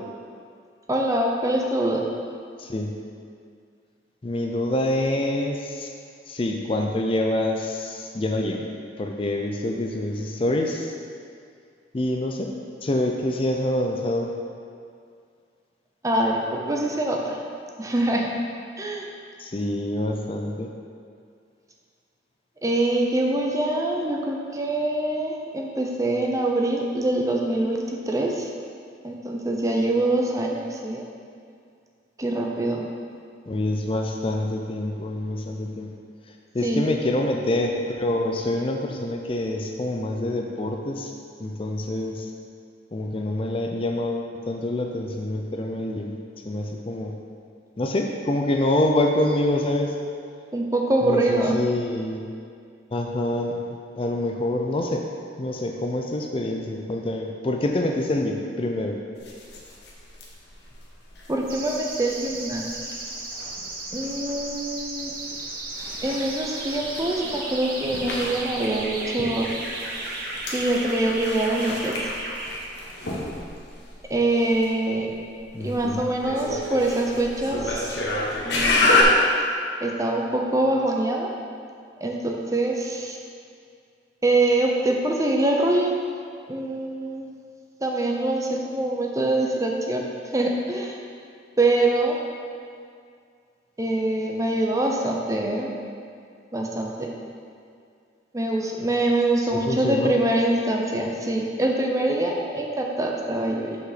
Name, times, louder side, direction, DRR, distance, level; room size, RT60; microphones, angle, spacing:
voice 1, 0.9-2.1 16.0-17.4 17.8-18.3 18.8-19.1 22.6-28.5 29.0-31.0 32.2-32.9 36.6-36.8 50.5-51.6 61.3-62.7 63.9-65.1 66.0-69.5 70.5-71.9 74.1-75.1 75.6-77.9 78.5-79.0 79.8-81.3 82.0-83.2 84.2-85.9 86.5-87.3 87.8-90.9 91.6-92.2 93.8-95.8 96.5-97.1 98.3-103.8, right 1 dB, 15° right, 0 dB, 0.6 m, -24 dB
voice 2, 2.6-2.9 4.2-5.9 6.3-8.7 9.0-10.9 11.9-12.5 12.8-14.4 19.4-20.7 33.5-35.9 36.5-41.1 41.4-42.3 42.9-46.2 46.5-47.1 47.8-49.9 51.0-52.3 52.9-53.6 54.0-55.0 55.4-59.0 75.5-76.1 99.5-100.1, left 1 dB, 30° left, 2 dB, 0.4 m, -26 dB
sound 1, 59.2-79.0, left 2 dB, 60° left, 1.1 m, -30 dB
sound 2, 61.5-72.5, right 2 dB, 50° right, 1.0 m, -34 dB
6.1 x 5.3 x 5.0 m, 2.3 s
head